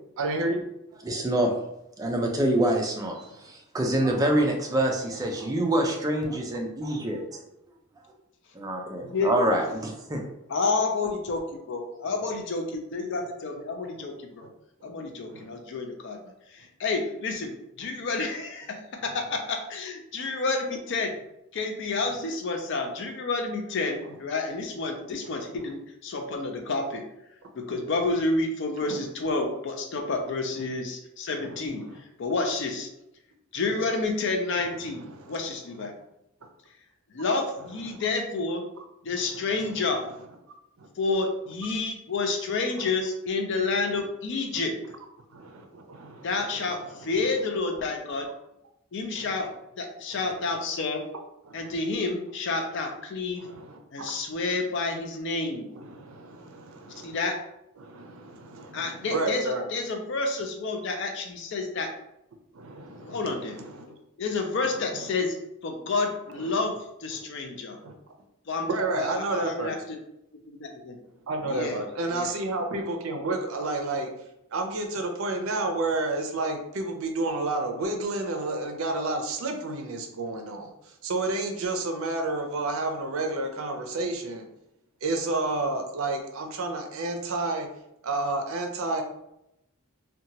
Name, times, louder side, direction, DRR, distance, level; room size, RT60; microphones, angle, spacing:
voice 1, 0.2-0.6 3.2-3.5 5.4-5.5 12.0-12.1 14.0-14.1 14.4-14.5 15.3-15.5 24.0-24.1 25.3-25.7 31.4-32.0 33.7-33.8 34.6-35.4 35.8-35.9 37.6-38.0 39.1-40.1 40.8-40.9 42.8-42.9 43.9-44.0 45.3-47.3 49.1-49.5 50.1-50.3 51.4-51.7 53.4-53.8 55.7-57.2 57.8-59.6 62.5-64.0 64.6-65.1 66.3-66.5 67.1-67.2 67.7-68.0 68.7-69.8 71.3-74.1 74.5-84.4 85.0-87.7 88.0-89.0, right 2 dB, 70° right, 4 dB, 0.5 m, -31 dB
voice 2, 1.0-1.7 2.0-7.4 8.5-10.2, right 1 dB, 15° right, 0 dB, 0.4 m, -26 dB
voice 3, 10.5-14.5 14.8-16.2 16.5-17.5 17.8-21.1 21.5-27.0 27.6-31.8 32.2-32.9 33.5-35.9 37.1-38.6 39.0-40.0 41.0-44.7 46.2-48.3 48.9-49.5 49.8-51.0 51.5-53.4 53.9-55.7 57.0-57.4 58.7-61.9 63.0-63.6 64.2-65.3 65.6-66.7 67.0-67.8 68.5-68.7 68.9-69.8 70.5-71.0 71.5-71.8 72.1-72.3, left 3 dB, 55° left, 4 dB, 0.4 m, -29 dB
2.8 x 2.2 x 2.7 m, 0.84 s
head